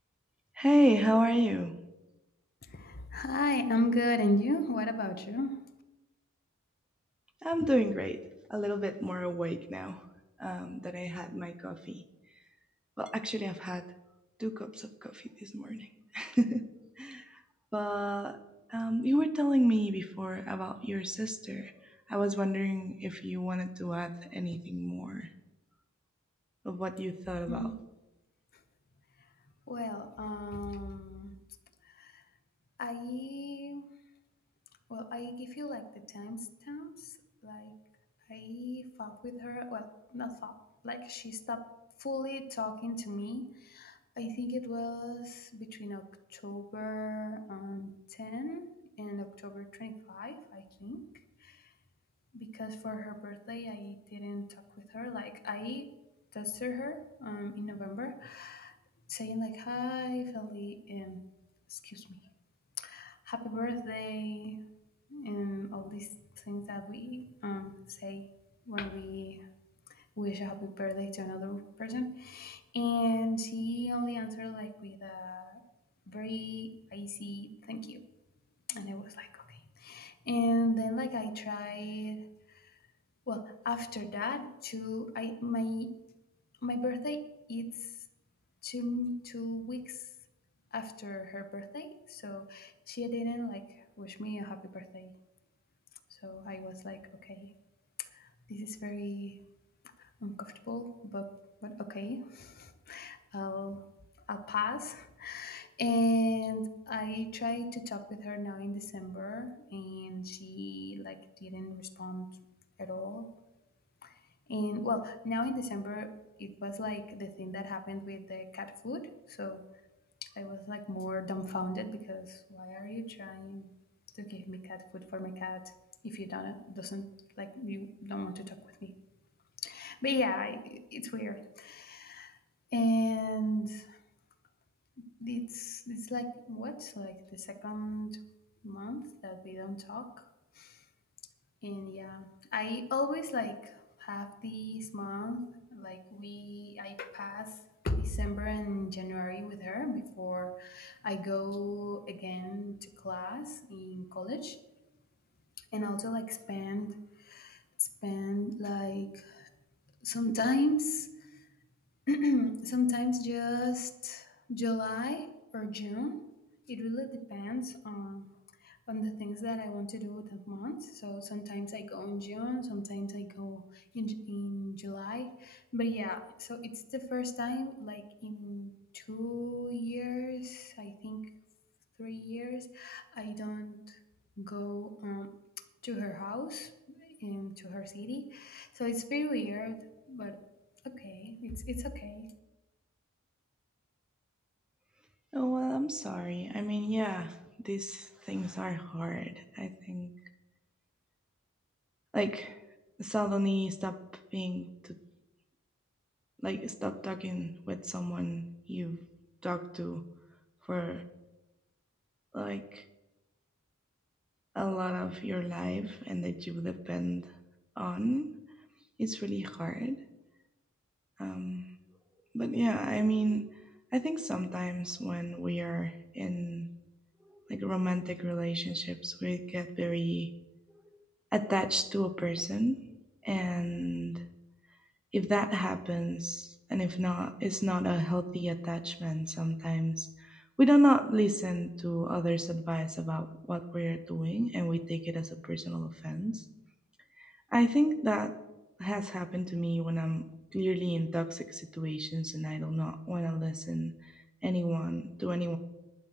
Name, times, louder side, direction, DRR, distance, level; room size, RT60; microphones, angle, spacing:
voice 1, 0.6-1.7 7.4-8.2 8.5-10.0 10.4-12.0 13.0-13.8 14.4-16.7 17.0-17.4 17.7-18.4 18.7-21.7 22.1-25.3 26.6-27.6 195.3-197.4 197.6-200.1 202.1-202.6 203.0-203.9 204.3-204.9 206.4-209.0 209.4-210.0 210.7-211.0 212.3-212.8 214.5-217.3 217.8-218.3 219.0-220.0 221.2-221.7 222.3-223.5 223.9-226.7 227.5-230.3 231.3-232.8 233.2-234.2 235.1-246.4 247.2-248.4 248.8-250.3 250.5-254.1 254.4-255.6, equal, 5° right, 9 dB, 0.7 m, -32 dB
voice 2, 2.7-5.6 27.5-27.7 29.7-31.3 31.8-32.2 32.8-33.9 34.9-37.1 37.4-37.7 38.3-40.5 40.8-41.6 42.0-46.0 46.3-48.7 49.0-51.0 51.4-51.6 52.3-54.4 54.9-55.9 56.3-58.7 59.1-61.2 61.7-62.1 62.8-64.6 65.1-66.1 66.4-68.2 68.7-69.5 69.9-75.6 76.1-78.0 78.7-82.3 83.3-85.9 86.6-87.2 87.5-87.7 88.6-90.0 90.7-93.6 94.0-95.1 96.1-97.5 98.1-99.4 100.0-101.2 101.6-103.8 104.3-112.3 112.8-113.3 114.0-114.1 114.5-116.1 116.4-119.6 120.4-123.7 124.1-125.6 126.0-127.0 127.4-128.9 129.6-132.4 132.7-134.0 135.2-138.2 138.6-140.1 140.6-140.8 141.6-145.5 145.7-147.5 147.8-154.6 155.7-156.9 157.2-159.5 160.0-161.1 161.3-161.4 162.1-165.3 165.5-166.2 166.7-168.3 168.6-181.2 182.0-184.0 184.4-185.3 185.8-186.7 187.0-189.8 190.1-190.4 190.8-192.3, left 2 dB, 45° left, 10 dB, 1.0 m, -36 dB
11.5 x 10.5 x 6.3 m, 1.0 s
head